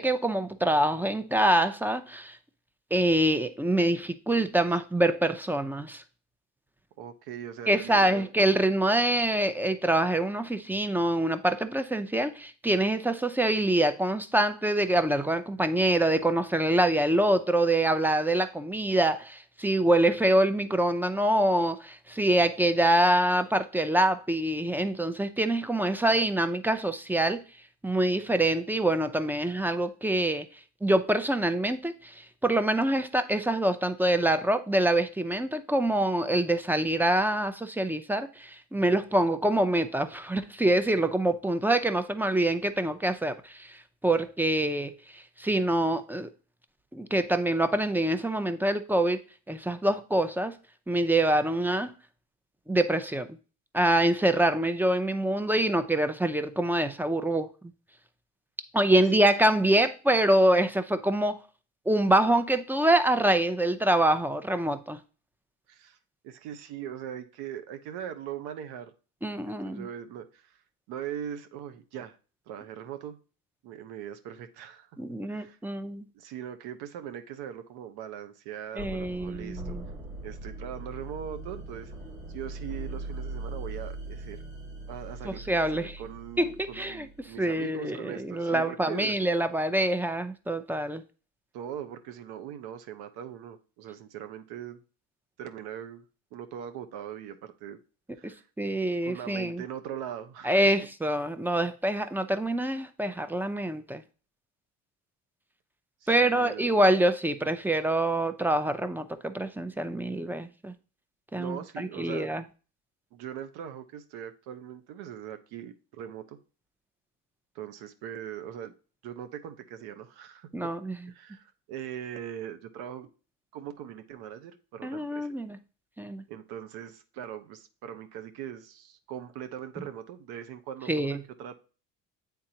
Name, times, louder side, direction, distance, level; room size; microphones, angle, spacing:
voice 1, 0.0-2.4 2.9-6.0 7.7-27.4 27.8-30.5 30.8-46.3 46.9-49.2 49.5-50.5 50.9-51.9 52.7-53.4 53.7-57.5 58.7-61.4 61.9-65.0 69.2-69.9 75.0-76.1 78.8-79.8 85.2-86.0 86.4-91.0 98.2-99.6 100.4-104.0 106.1-110.7 111.3-112.4 120.5-121.1 124.8-125.6 126.0-126.2 130.9-131.2, right 1 dB, 5° right, 0.6 m, -25 dB
voice 2, 7.0-8.3 65.7-66.0 66.2-68.9 69.5-70.6 70.9-72.2 72.5-73.2 73.6-74.9 75.3-75.6 76.1-79.8 80.2-81.9 82.3-84.4 84.9-89.2 91.5-94.8 95.4-96.0 96.3-97.8 98.2-98.5 99.0-100.6 106.0-106.6 111.4-112.3 113.1-116.4 117.5-118.7 119.0-120.7 121.1-123.1 123.5-125.3 126.3-131.5, right 9 dB, 65° right, 1.0 m, -40 dB
sound 1, 78.8-87.6, right 2 dB, 85° right, 2.2 m, -40 dB
8.7 x 3.7 x 2.8 m
hypercardioid pair, 75°, 41 cm